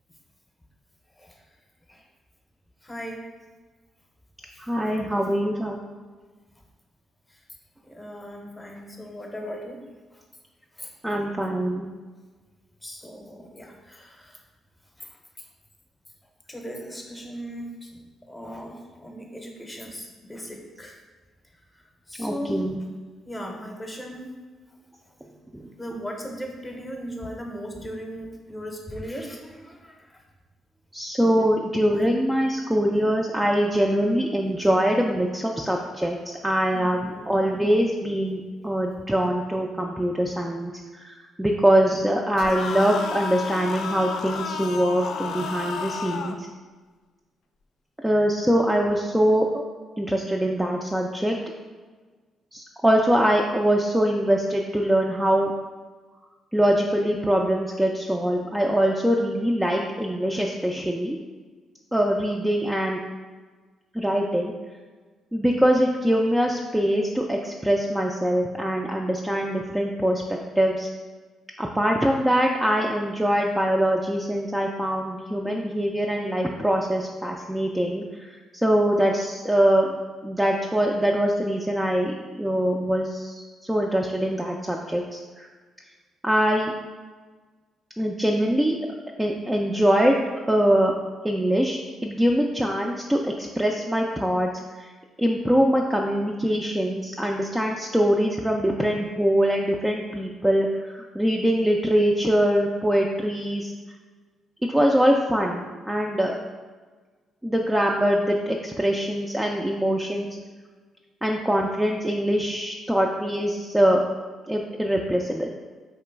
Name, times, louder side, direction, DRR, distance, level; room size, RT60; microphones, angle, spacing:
voice 1, 2.8-3.2 7.8-9.8 10.8-10.9 12.8-14.4 15.0-15.2 16.5-17.9 18.3-21.0 22.1-22.6 23.2-24.3 25.8-30.2 36.7-37.3, equal, 15° left, 2 dB, 0.7 m, -37 dB
voice 2, 4.6-5.8 11.0-11.9 22.2-22.8 25.5-25.7 30.9-46.5 48.0-49.6 50.0-51.4 52.5-55.5 56.5-61.2 61.9-63.0 63.9-64.5 65.3-70.2 70.6-70.9 71.6-78.3 78.6-80.0 80.2-83.3 83.7-85.5 86.2-86.7 88.0-88.8 89.2-90.9 91.2-94.5 95.2-103.7 104.7-106.4 107.4-110.3 111.2-114.0 114.5-115.5, equal, 5° right, -1 dB, 0.3 m, -23 dB
sound 1, 42.4-46.4, left 5 dB, 75° left, 0.3 m, -32 dB
3.0 x 2.9 x 4.5 m, 1.4 s
cardioid pair, 90°, 0 cm